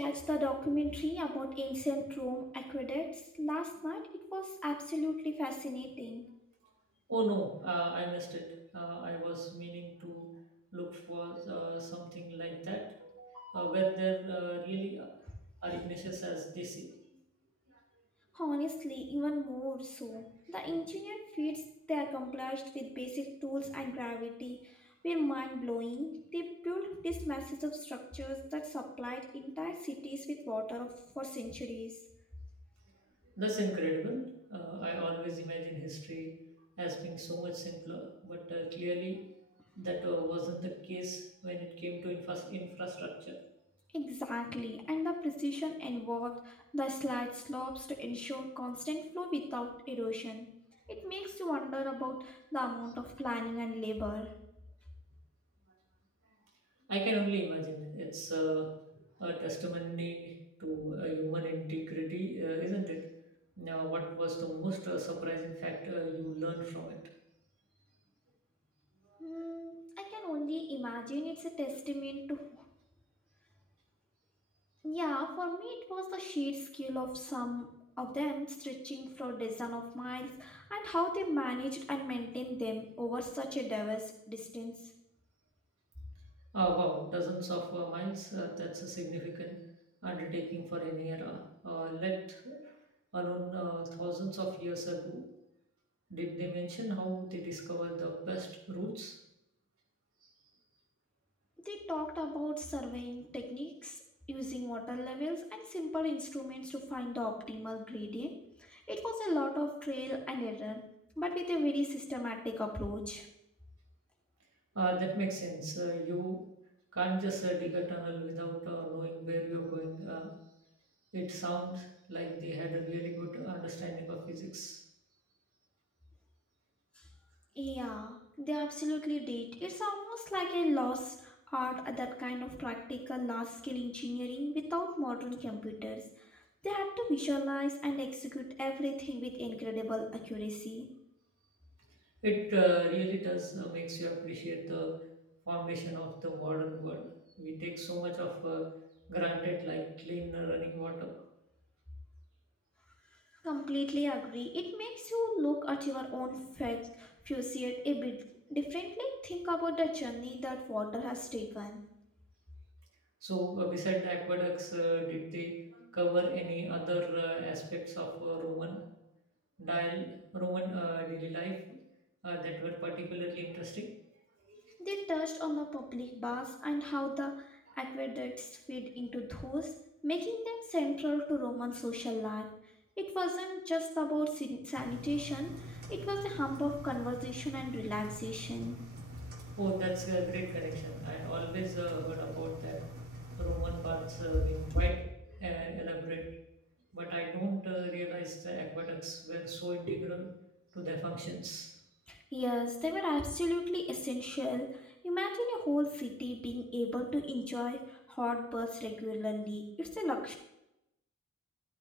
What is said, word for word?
That's the documentary about ancient Rome aqueducts last night. It was absolutely fascinating. Oh no, uh, I missed it. Uh, I was meaning to look for uh, something like that. Uh, where they're uh, really uh, are Ignatius as they say. Honestly, even more so. The engineer feats they accomplished with basic tools and gravity were mind blowing. They built these massive structures that supplied entire cities with water for centuries. That's incredible. Uh, I always imagine history as being so much simpler, but uh, clearly that uh, wasn't the case when it came to infra- infrastructure. Exactly, and the precision involved the slight slopes to ensure constant flow without erosion. It makes you wonder about the amount of planning and labor. I can only imagine. It's uh, a testimony to uh, human integrity, uh, isn't it? Now, what was the most uh, surprising fact uh, you learned from it? Hmm, I can only imagine it's a testament to. Yeah, for me it was the sheer skill of some of them stretching for dozen of miles and how they managed and maintained them over such a diverse distance. Oh, wow, dozens of uh, miles. Uh, that's a significant undertaking for any era. Uh, let alone uh, thousands of years ago. Did they mention how they discovered the best routes? They talked about surveying techniques, using water levels and simple instruments to find the optimal gradient. It was a lot of trial and error, but with a very systematic approach. Uh, that makes sense. Uh, you can't just uh, dig a tunnel without uh, knowing where you're going. Uh, it sounds like they had a really good understanding of physics. Yeah, they absolutely did. It's almost like a lost art at that kind of practical large scale engineering without modern computers. They had to visualize and execute everything with incredible accuracy. It uh, really does uh, makes you appreciate the foundation of the modern world. We take so much of uh, granted, like clean uh, running water. Completely agree. It makes you look at your own facts, future a bit differently. Think about the journey that water has taken. So, uh, beside the aqueducts, uh, did they cover any other uh, aspects of uh, Roman dial Roman uh, daily life uh, that were particularly interesting? They touched on the public baths and how the aqueducts fed into those, making them central to Roman social life. It wasn't just about san- sanitation, it was a hub of conversation and relaxation. Oh, that's a great connection. I always uh, heard about that Roman baths uh, being quite uh, elaborate, but I don't uh, realize the aqueducts were so integral to their functions. Yes, they were absolutely essential. Imagine a whole city being able to enjoy hot baths regularly. It's a luxury.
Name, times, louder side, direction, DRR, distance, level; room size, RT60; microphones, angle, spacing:
voice 1, 0.0-4.0 4.3-6.2 18.3-21.6 21.9-24.6 25.0-31.9 43.9-50.5 50.9-54.3 69.2-72.6 74.8-77.7 78.0-84.7 101.6-103.9 104.3-110.8 111.2-113.2 127.6-136.0 136.3-140.9 153.4-158.2 158.5-161.8 174.8-179.7 180.0-182.5 183.0-188.8 202.1-210.3, left 1 dB, 5° left, -1 dB, 2.3 m, -36 dB
voice 2, 7.1-8.4 8.7-10.3 10.7-15.1 15.6-16.9 21.3-21.4 33.4-36.3 36.8-39.2 39.8-43.3 56.9-58.7 59.2-60.3 60.6-63.0 63.6-67.0 70.1-70.3 86.5-89.6 90.0-92.6 93.1-95.2 96.1-99.1 114.7-116.4 116.9-120.3 121.1-124.8 142.2-144.9 145.5-147.1 147.4-148.6 149.1-151.1 163.2-168.8 169.6-171.8 172.2-173.9 174.5-174.6 189.6-192.8 193.4-194.9 195.4-196.2 196.9-200.3 200.7-201.7, right 1 dB, 80° right, -2 dB, 5.0 m, -36 dB
Engine, 184.8-194.9, equal, 45° right, 2.6 m, -45 dB
14.0 x 13.0 x 3.2 m, 0.82 s
head